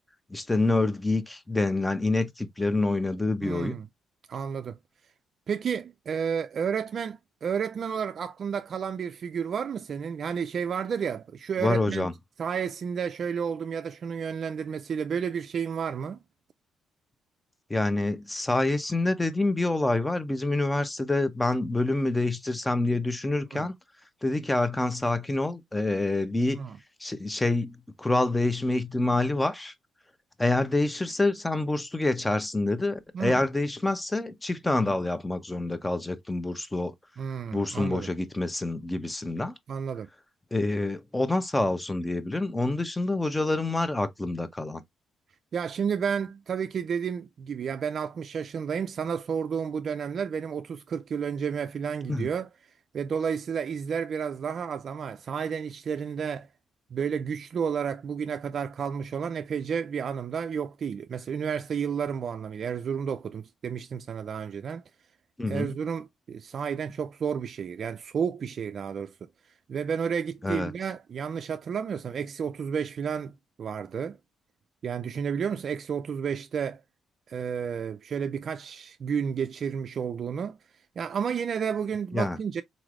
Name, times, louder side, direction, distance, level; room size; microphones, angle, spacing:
voice 1, 0.3-3.7 11.6-12.1 17.7-23.7 24.2-26.6 27.0-29.7 30.4-36.9 37.5-39.5 40.5-44.8 52.1-52.3 65.4-65.7 70.4-70.7 82.1-82.4, left 2 dB, 15° left, 0.7 m, -27 dB
voice 2, 3.4-3.9 4.3-4.8 5.5-12.1 12.4-16.2 23.5-23.7 26.5-26.8 33.1-33.4 37.2-38.1 39.7-40.1 45.5-52.5 52.9-56.5 56.9-64.8 65.5-69.1 69.7-74.2 74.8-76.8 77.3-80.6 81.0-82.6, right 7 dB, 55° right, 0.3 m, -31 dB
4.1 x 3.1 x 2.4 m
cardioid pair, 90°, 0 cm